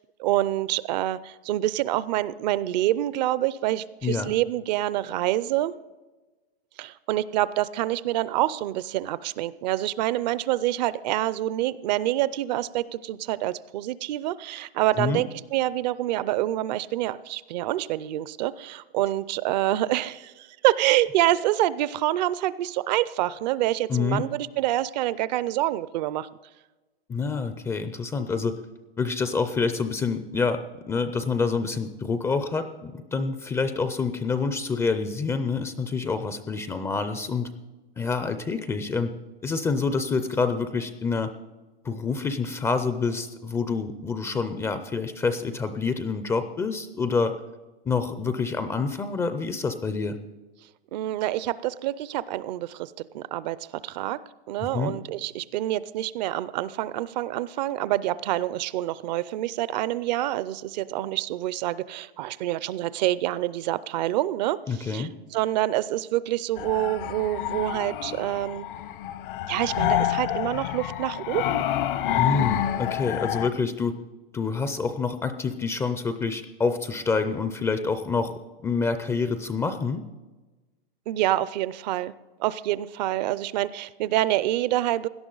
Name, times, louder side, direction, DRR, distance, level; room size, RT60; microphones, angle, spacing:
voice 1, 0.2-5.7 6.8-26.3 50.9-54.2 54.5-68.7 69.5-71.7 81.1-82.1 82.4-85.1, right 15 dB, 45° right, 18 dB, 0.5 m, -27 dB
voice 2, 23.9-24.2 27.1-28.6 29.0-30.6 30.9-37.5 38.0-39.1 39.4-41.3 41.8-47.4 47.9-50.2 54.7-54.9 64.7-65.1 72.2-73.9 74.3-78.3 78.6-80.0, left 4 dB, 10° left, 10 dB, 0.4 m, -27 dB
sound 1, 66.6-73.5, left 12 dB, 60° left, 0.8 m, -28 dB
17.5 x 11.5 x 3.9 m, 1.2 s
hypercardioid pair, 135°, 30 cm